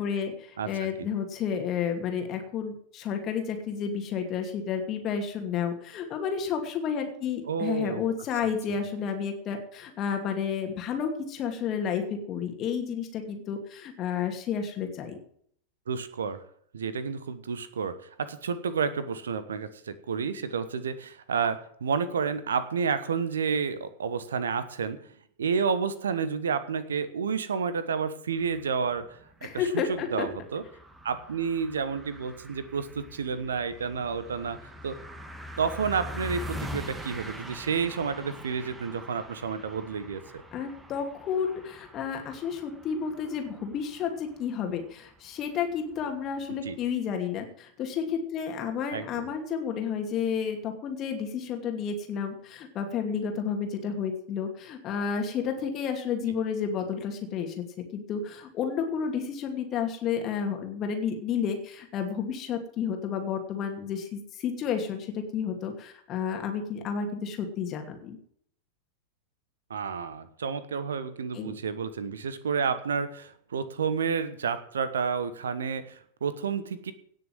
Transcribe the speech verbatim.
করে আচ্ছা জি। অ্যা হচ্ছে অ্যা মানে এখন সরকারি চাকরির যে বিষয়টা সেটার প্রিপারেশন নেও। আ মানে সবসময় আরকি ও হ্যাঁ, হ্যাঁ, ও আচ্ছা, চায় যে আচ্ছা। আসলে আমি একটা আ মানে ভালো কিছু আসলে লাইফে করি। এই জিনিসটা কিন্তু আ সে আসলে চায়। দুষ্কর। জি, এটা কিন্তু খুব দুষ্কর। আচ্ছা ছোট্ট করে একটা প্রশ্ন আপনার কাছে যে করি সেটা হচ্ছে যে আ মনে করেন আপনি এখন যে অ অবস্থানে আছেন, এই অবস্থানে যদি আপনাকে ওই সময়টাতে আবার ফিরে যাওয়ার একটা সুযোগ দেওয়া হতো, আপনি যেমনটি বলছেন যে প্রস্তুত ছিলেন না, এটা না, ওটা না। তো তখন আপনার এই প্রতিক্রিয়াটা কি হতো? যদি সেই সময়টাতে ফিরে যেতেন যখন আপনার সময়টা বদলে গিয়েছে? আ তখন আ আসলে সত্যিই বলতে যে ভবিষ্যৎ যে কি হবে সেটা কিন্তু আমরা আসলে জি, কেউই জানি না। তো সেক্ষেত্রে আমার একদম। আমার যা মনে হয় যে তখন যে ডিসিশনটা নিয়েছিলাম বা ফ্যামিলিগতভাবে যেটা হয়েছিল আ সেটা থেকেই আসলে জি, জীবনে যে বদলটা সেটা এসেছে। কিন্তু অন্য কোনো ডিসিশন নিতে আসলে অ্যা মানে নি নিলে আ ভবিষ্যৎ কি হতো বা বর্তমান যে সি সিচুয়েশন সেটা কি হতো আ আমি কি আমার কিন্তু সত্যিই জানা নেই। আ চমৎকারভাবে কিন্তু এই বুঝিয়ে বলেছেন। বিশেষ করে আপনার প্রথম এর যাত্রাটা ওইখানে প্রথম থেকেই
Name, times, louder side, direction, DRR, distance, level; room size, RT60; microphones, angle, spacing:
voice 1, 0.0-15.2 29.4-30.3 40.5-68.2 71.3-71.5, left 7 dB, 35° left, 4 dB, 2.6 m, -31 dB
voice 2, 0.6-1.1 7.5-8.0 15.9-16.4 16.7-25.1 25.4-30.6 31.0-34.6 34.8-35.0 35.6-40.4 46.6-46.8 48.9-49.3 69.7-76.9, right 6 dB, 65° right, 13 dB, 1.3 m, -30 dB
sound 1, 28.3-46.9, equal, 10° right, 1.9 m, -44 dB
18.0 x 6.7 x 7.7 m, 0.63 s
figure-of-eight pair, 90°, 0 cm